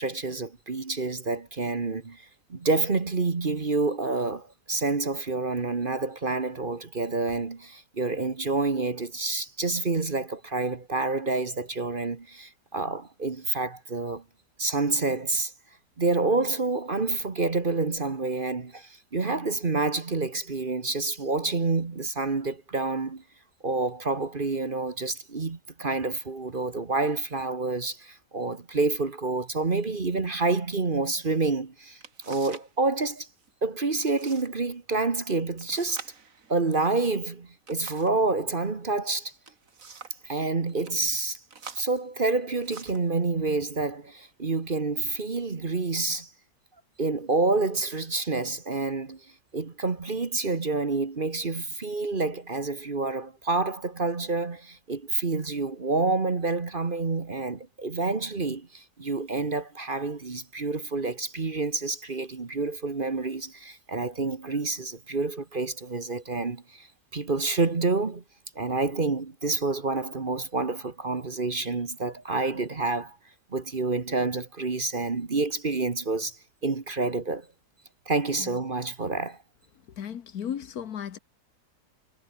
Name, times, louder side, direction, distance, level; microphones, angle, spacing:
voice 1, 0.0-14.2 14.6-15.5 16.0-23.2 23.6-32.0 32.3-33.3 33.6-36.1 36.5-39.3 40.2-41.4 41.8-46.3 47.0-49.3 49.5-66.9 67.1-68.2 68.5-73.2 73.5-77.5 78.1-79.4, right 3 dB, 35° right, 1.5 m, -28 dB
Subway station card swipe, 31.5-31.6 32.0-32.8 33.0-33.5 34.0-34.5 34.8-34.9 35.6-38.2 39.2-40.3 40.7-41.0 41.5-43.1 43.9-44.1 44.6-45.1, right 5 dB, 55° right, 2.3 m, -47 dB
voice 2, 79.8-81.2, left 9 dB, 65° left, 1.5 m, -36 dB
omnidirectional pair, 1.8 m